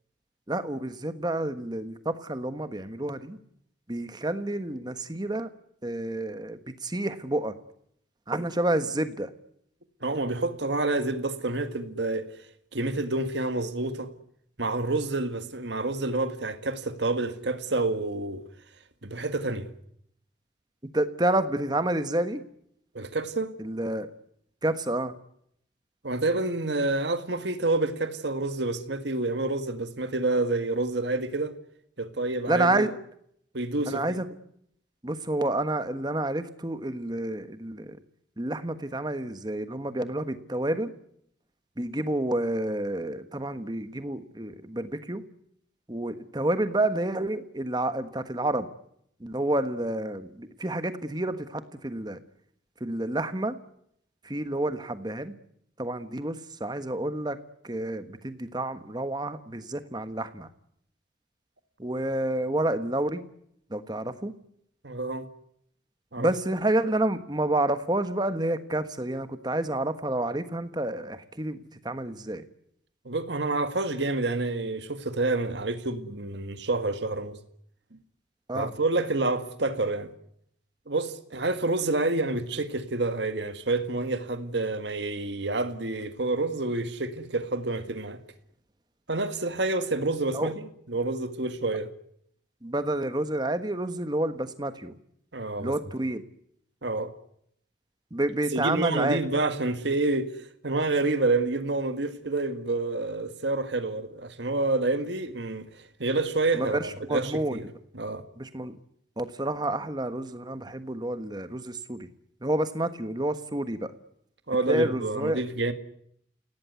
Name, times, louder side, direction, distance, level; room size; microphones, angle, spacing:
voice 1, 0.5-3.4 3.9-5.5 5.8-7.5 8.3-9.3 20.9-22.4 23.6-24.1 24.6-25.1 32.5-33.0 33.9-34.3 35.0-38.0 38.4-40.9 41.8-45.2 45.9-48.7 49.2-52.2 52.8-53.6 54.2-55.3 55.8-57.4 57.6-60.5 61.8-63.2 63.7-64.3 66.2-72.4 78.5-78.7 90.3-90.5 92.6-95.0 95.6-96.2 98.1-99.2 106.5-107.6 108.4-108.8 109.2-112.1 112.4-113.9 114.7-115.4, right 1 dB, 20° right, 1.3 m, -29 dB
voice 2, 10.0-12.3 12.7-14.1 14.6-18.4 19.0-19.7 23.0-23.5 26.0-31.5 32.0-32.9 33.5-34.0 64.8-65.3 66.1-66.3 73.1-77.4 78.5-80.1 80.9-88.2 89.1-90.6 90.9-91.9 95.3-95.7 96.8-97.1 98.5-100.3 100.6-105.7 106.0-107.6 107.9-108.2 114.5-115.7, right 2 dB, 65° right, 1.7 m, -28 dB
27.0 x 17.5 x 9.5 m
head